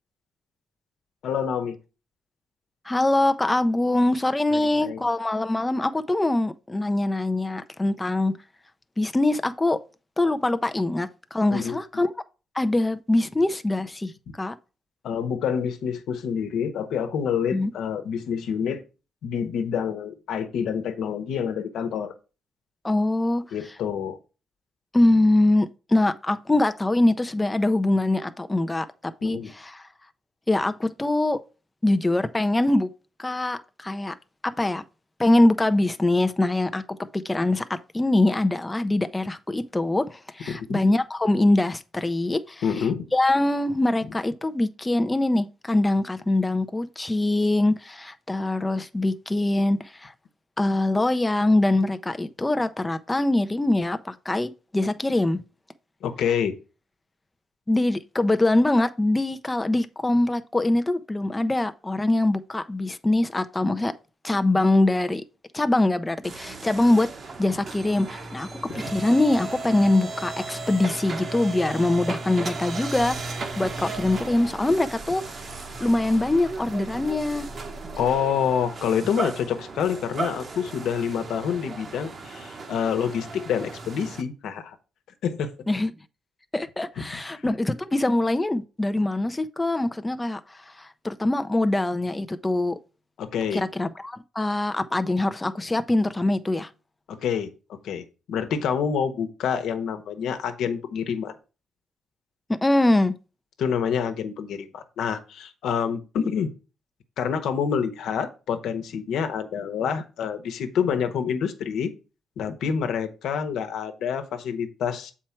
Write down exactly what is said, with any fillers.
Halo Naomi. Halo Kak Agung, sorry nih Hai, hai. call malam-malam. Aku tuh mau nanya-nanya tentang bisnis. Aku tuh lupa-lupa ingat. Kalau nggak salah Mhm. kamu ada bisnis gak sih Kak? Eh, bukan bisnisku sendiri, tapi aku ngelit Hmm. eh, bisnis unit di bidang I T dan teknologi yang ada di kantor. Oh, Gitu. hmm, nah aku nggak tahu ini tuh sebenarnya ada hubungannya atau enggak. Tapi Mhm. ya aku tuh jujur pengen buka kayak apa ya? Pengen buka bisnis. Nah yang aku kepikiran saat ini adalah di daerahku itu Mhm. banyak home industry Mhm. yang mereka itu bikin ini nih, kandang-kandang kucing, terus bikin eh, loyang, dan mereka itu rata-rata ngirimnya pakai jasa kirim. Oke. Di kebetulan banget di kalau di komplekku ini tuh belum ada orang yang buka bisnis atau maksudnya cabang dari cabang nggak berarti cabang buat jasa kirim. Nah aku kepikiran nih aku pengen buka ekspedisi gitu biar memudahkan mereka juga buat kalau kirim-kirim, soalnya mereka tuh lumayan banyak orderannya. Oh, kalau itu mah cocok sekali karena aku sudah lima tahun di bidang eh, logistik dan ekspedisi. Nah itu tuh bisa mulainya dari mana sih Kak? Maksudnya kayak terutama modalnya itu tuh Oke, kira-kira berapa? Apa aja yang harus aku siapin terutama itu ya? oke, oke. Berarti kamu mau buka yang namanya agen pengiriman. Mm-mm. Itu namanya agen pengiriman. Nah, em, karena kamu melihat potensinya adalah eh, di situ banyak home industry, tapi mereka nggak ada fasilitas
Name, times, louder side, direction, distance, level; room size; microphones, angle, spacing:
voice 1, 1.2-1.8 4.5-5.0 11.5-11.8 15.0-18.8 19.2-22.1 23.5-24.2 29.2-29.5 40.5-40.8 42.6-43.1 56.0-56.6 78.0-84.7 85.2-85.5 87.0-87.1 93.2-93.6 97.1-97.5 97.8-101.3 103.6-106.5 107.2-111.9 112.4-115.1, left 7 dB, 75° left, 1.1 m, -27 dB
voice 2, 2.8-8.3 9.0-9.8 10.2-12.1 12.5-14.5 17.5-17.7 22.8-23.8 24.9-28.9 29.2-29.9 30.5-31.4 31.8-32.9 33.2-34.1 34.4-34.8 35.2-36.8 37.1-50.1 50.6-55.4 57.7-63.9 64.2-65.2 65.5-67.1 67.4-68.5 68.7-75.2 75.5-77.5 85.7-85.9 86.5-92.8 93.5-96.7 102.6-103.1, left 2 dB, 15° left, 0.6 m, -23 dB
sound 1, 66.2-84.2, right 3 dB, 45° right, 1.1 m, -35 dB
7.3 x 4.5 x 4.5 m
cardioid pair, 90°, 0 cm